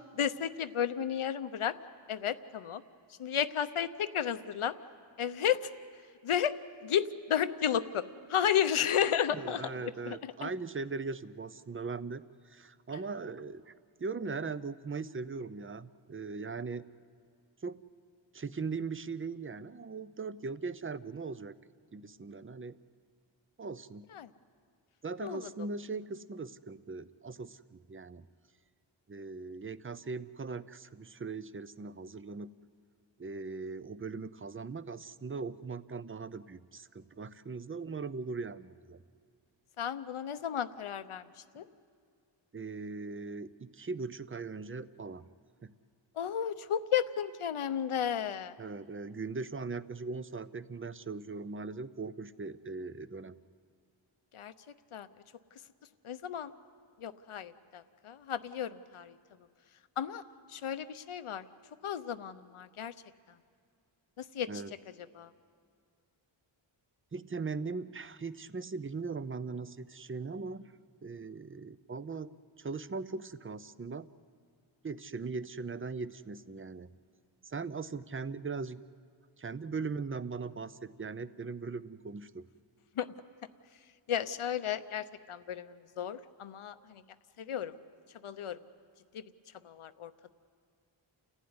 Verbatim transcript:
Dese ki bölümünü yarım bırak. Evet, tamam. Şimdi Y K S'ye tekrar hazırlan. Evet. Ve git dört yıl oku. Hayır. Evet, evet. Aynı şeyleri yaşadım aslında ben de. Ama e, diyorum ya herhalde okumayı seviyorum ya. E, yani çok çekindiğim bir şey değil yani. O dört yıl geçer bu ne olacak gibisinden hani olsun. Yani Zaten aslında anladım. şey kısmı da sıkıntı. Asıl sıkıntı yani. Ee, Y K S'ye bu kadar kısa bir süre içerisinde hazırlanıp ee, o bölümü kazanmak aslında okumaktan daha da büyük bir sıkıntı. Baktığımızda umarım olur yani. bu güzel. Sen buna ne zaman karar vermiştin? Ee, iki buçuk ay önce falan. Oo, çok yakınken hem de. Evet, evet. Günde şu an yaklaşık on saat yakın ders çalışıyorum maalesef. Korkunç bir ee, dönem. Gerçekten e, çok kısıtlı. Ne zaman? Yok, hayır, bir dakika. Ha, biliyorum tarihi, tamam. Ama şöyle bir şey var. Çok az zamanım var gerçekten. Nasıl Evet. yetişecek acaba? İlk temennim yetişmesi. Bilmiyorum ben de nasıl yetişeceğini ama ee, valla çalışmam çok sık aslında. Yetişir mi yetişir neden yetişmesin yani. Sen asıl kendi birazcık kendi bölümünden bana bahset yani hep benim bölümümü konuştuk. Ya şöyle, gerçekten bölümüm zor ama hani ya- seviyorum, çabalıyorum. Ciddi bir çaba var ortada.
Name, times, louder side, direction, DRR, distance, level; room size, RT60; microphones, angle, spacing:
voice 1, 0.1-1.7 2.1-2.8 3.2-4.7 5.2-5.7 6.2-6.5 6.8-8.0 8.3-10.5 24.1-24.3 25.2-25.5 39.8-41.3 41.5-41.6 46.2-48.5 54.3-54.5 54.9-55.1 56.0-56.5 57.0-59.2 60.0-60.2 60.5-61.4 61.8-62.9 64.2-64.5 65.1-65.3 83.0-83.1 84.1-87.0 87.5-87.7 88.2-88.6 89.1-89.2 89.6-90.3, left 9 dB, 85° left, 12 dB, 0.9 m, -33 dB
voice 2, 9.3-13.7 14.0-16.8 17.6-17.8 18.3-21.5 21.9-22.8 23.6-24.0 25.0-28.3 29.1-32.5 33.2-39.0 42.5-45.3 45.6-45.7 48.6-53.3 64.5-64.7 67.1-70.7 71.0-72.3 72.6-74.1 74.8-76.9 77.4-78.8 79.4-82.5, right 4 dB, 25° right, 15 dB, 0.6 m, -39 dB
29.5 x 15.5 x 9.6 m, 2.2 s
wide cardioid pair, 95°, 48 cm